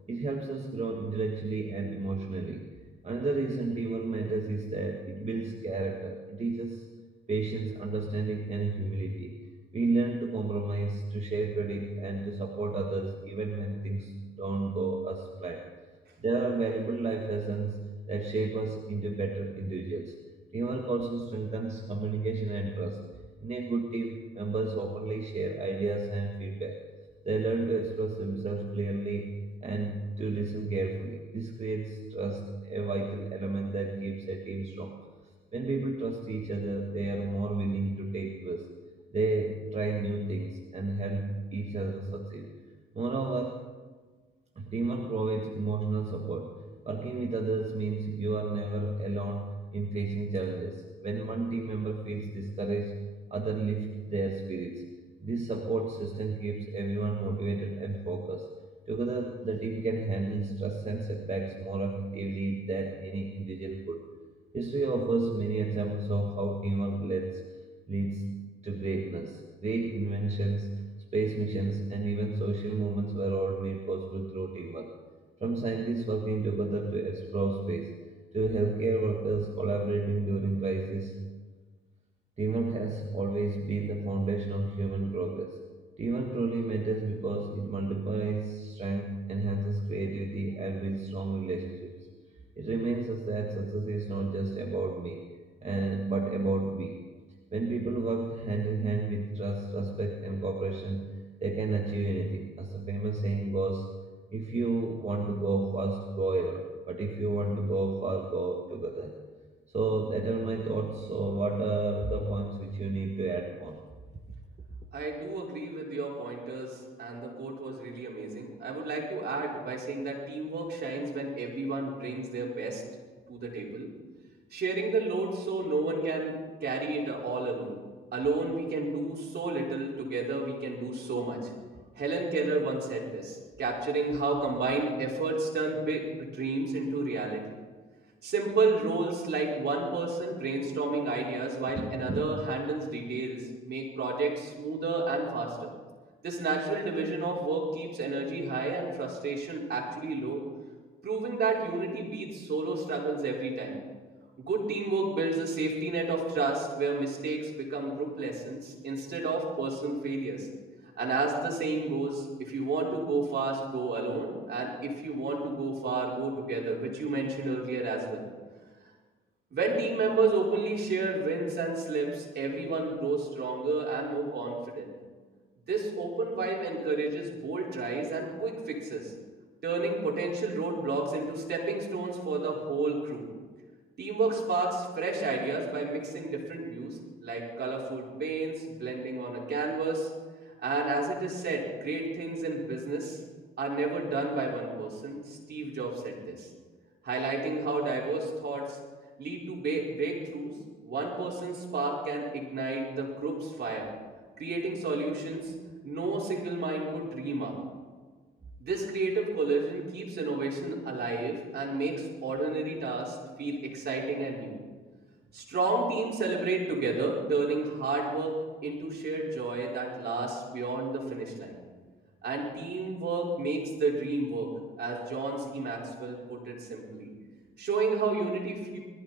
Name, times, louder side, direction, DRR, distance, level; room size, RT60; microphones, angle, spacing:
voice 1, 0.1-2.7 3.0-6.9 7.3-9.4 9.7-15.6 16.2-20.2 20.5-23.0 23.4-26.8 27.3-29.3 29.6-35.0 35.5-38.7 39.1-42.5 43.0-43.6 44.6-46.6 46.9-53.0 53.3-54.8 55.2-58.5 58.9-64.0 64.5-67.4 67.9-68.3 68.6-70.7 71.1-74.9 75.4-77.9 78.3-81.1 82.4-85.6 86.0-92.1 92.6-95.2 95.6-97.0 97.5-101.1 101.4-103.9 104.3-109.1 109.7-113.8 141.8-142.3, right 3 dB, 35° right, 1 dB, 1.8 m, -31 dB
voice 2, 114.9-122.8 123.3-123.9 124.5-126.3 126.6-127.8 128.1-131.5 132.0-137.4 138.2-145.7 146.2-150.4 151.0-153.8 154.5-160.5 161.0-168.3 169.5-174.9 175.7-179.1 179.6-183.3 184.0-190.1 190.6-193.2 193.6-196.5 197.0-198.8 199.2-200.5 200.8-203.9 204.4-205.5 205.8-207.5 208.6-214.6 215.3-218.3 218.6-221.6 222.2-224.5 224.8-227.1 227.6-228.8, right 3 dB, 55° right, -2 dB, 5.2 m, -31 dB
21.0 x 15.0 x 4.4 m, 1.4 s
cardioid pair, 90°, 20 cm